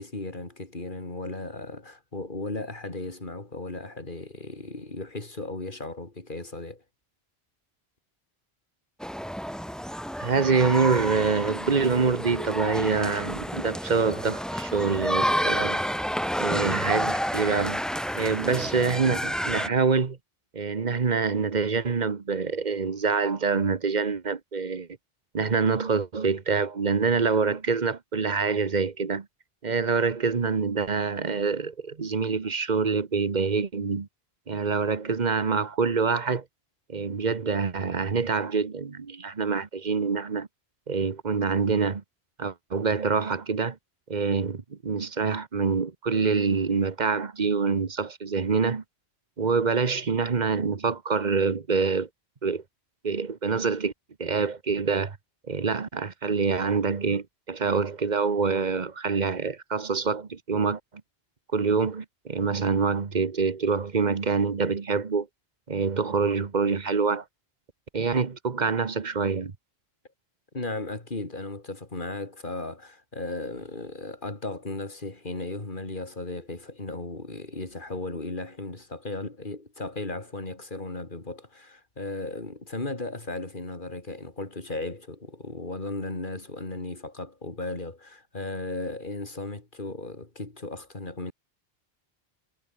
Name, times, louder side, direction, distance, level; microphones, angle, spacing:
voice 1, 0.0-6.8 70.5-91.3, left 2 dB, 50° left, 3.6 m, -36 dB
sound 1, 9.0-19.7, equal, ahead, 0.6 m, -30 dB
voice 2, 10.2-15.8 16.4-17.8 18.1-20.2 20.5-24.9 25.3-29.3 29.6-34.1 34.5-36.4 36.9-40.5 40.9-42.0 42.4-43.8 44.1-48.8 49.4-52.1 52.4-52.6 53.0-53.9 54.2-55.2 55.5-60.8 61.5-65.3 65.7-67.2 67.9-69.5, right 5 dB, 45° right, 1.2 m, -26 dB
omnidirectional pair, 1.1 m